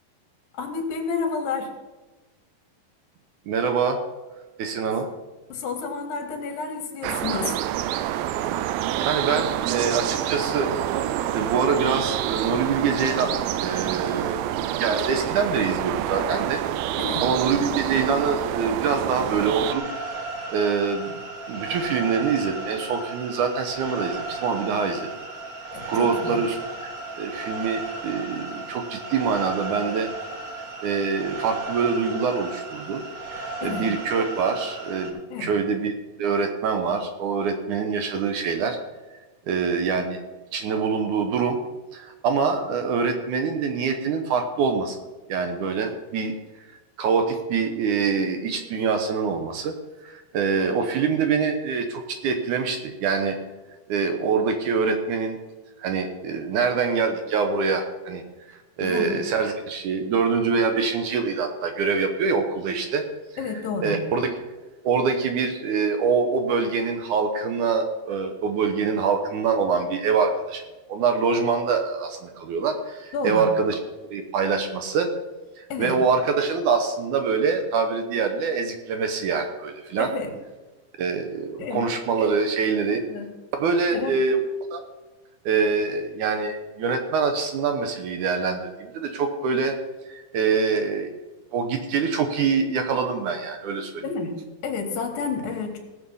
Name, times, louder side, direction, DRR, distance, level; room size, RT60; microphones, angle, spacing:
voice 1, 0.5-1.7 4.9-5.0 5.5-7.5 17.0-17.2 25.7-26.4 33.6-33.9 35.3-35.5 58.8-59.2 63.4-64.0 73.1-73.5 75.7-76.0 80.0-80.3 81.6-81.8 82.9-83.3 83.9-84.1 94.0-94.3 94.6-95.8, left 5 dB, 70° left, 4 dB, 3.5 m, -30 dB
voice 2, 3.5-4.0 4.6-5.1 9.1-10.7 11.3-14.5 14.8-16.6 17.2-19.8 20.5-21.2 21.5-25.1 25.9-26.6 26.8-30.1 30.8-33.0 33.3-35.9 36.2-38.8 39.5-40.2 40.5-41.6 41.9-45.0 45.3-46.4 47.0-49.7 50.0-53.4 53.9-55.4 55.8-63.0 63.8-64.3 64.8-70.6 70.9-73.8 74.1-75.1 75.6-80.1 81.0-83.0 83.6-84.4 84.7-84.8 85.5-89.8 90.1-91.1 91.5-94.0, right 5 dB, 70° right, 5 dB, 2.2 m, -25 dB
sound 1, 7.0-19.8, right 12 dB, 85° right, 2.4 m, -27 dB
sound 2, 19.7-35.1, right 2 dB, 55° right, 1.0 m, -35 dB
18.5 x 6.7 x 5.5 m, 1.2 s
omnidirectional pair, 4.1 m